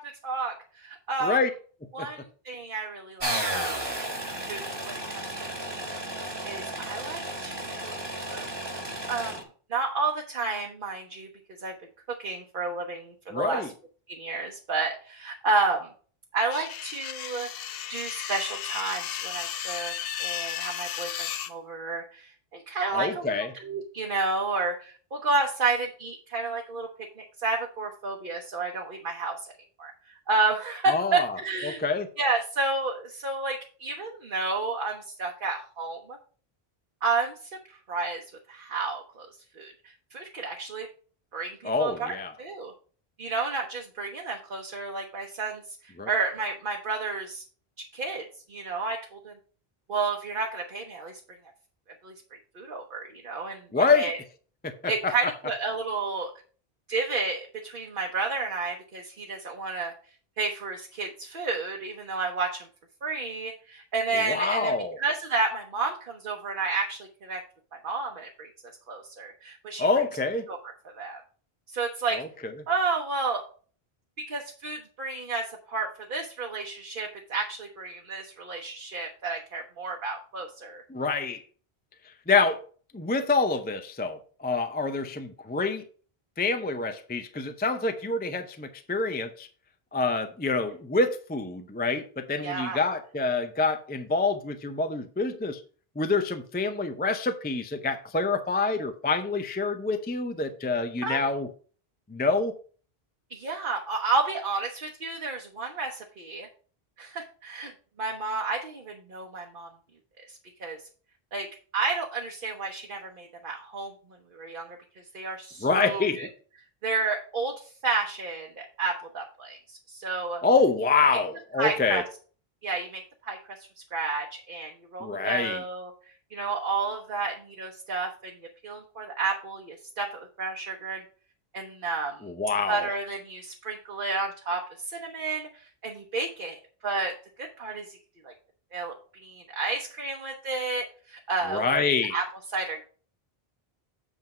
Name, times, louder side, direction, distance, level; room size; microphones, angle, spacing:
voice 1, 0.0-1.4 1.9-3.7 4.5-5.2 5.6-5.9 6.4-7.9 8.3-8.4 9.1-9.4 9.7-11.3 11.6-11.7 12.2-13.6 14.1-15.9 16.3-17.5 17.9-26.9 27.2-29.5 29.8-31.8 32.2-36.2 37.0-37.4 37.9-39.3 39.6-40.9 41.3-42.7 43.2-47.4 47.8-49.3 49.9-51.2 52.0-52.1 52.5-54.2 54.9-56.3 56.9-59.9 60.4-62.7 63.0-67.4 67.8-68.5 68.9-69.9 70.5-71.2 71.7-72.2 72.7-73.4 74.2-80.8 92.4-92.8 101.0-101.3 103.3-106.5 107.0-107.7 108.0-109.7 110.3-110.8 111.3-111.5 111.7-113.9 114.3-114.8 115.1-116.3 116.8-117.5 117.8-120.4 121.1-121.2 121.6-122.0 122.6-125.9 126.3-128.3 128.6-131.0 131.5-132.2 132.7-137.1 137.4-137.8 138.2-138.3 138.7-138.9 139.2-142.2 142.5-142.8, right 3 dB, 55° right, 1.1 m, -31 dB
sound 1, 3.2-9.4, right 1 dB, 25° right, 1.4 m, -33 dB
voice 2, 13.3-13.7 22.9-23.5 30.9-31.4 31.6-32.1 41.6-42.3 46.0-46.1 53.7-54.1 54.6-55.3 64.3-65.0 69.8-70.5 72.1-72.3 80.9-81.4 82.3-82.6 82.9-85.8 86.4-89.5 89.9-95.6 96.0-101.5 102.1-102.5 115.6-116.3 120.4-122.0 125.0-125.6 132.2-132.9 141.5-142.1, left 4 dB, 10° left, 0.5 m, -26 dB
sound 2, 16.5-21.5, left 10 dB, 70° left, 0.7 m, -34 dB
8.1 x 3.7 x 5.8 m
omnidirectional pair, 1.0 m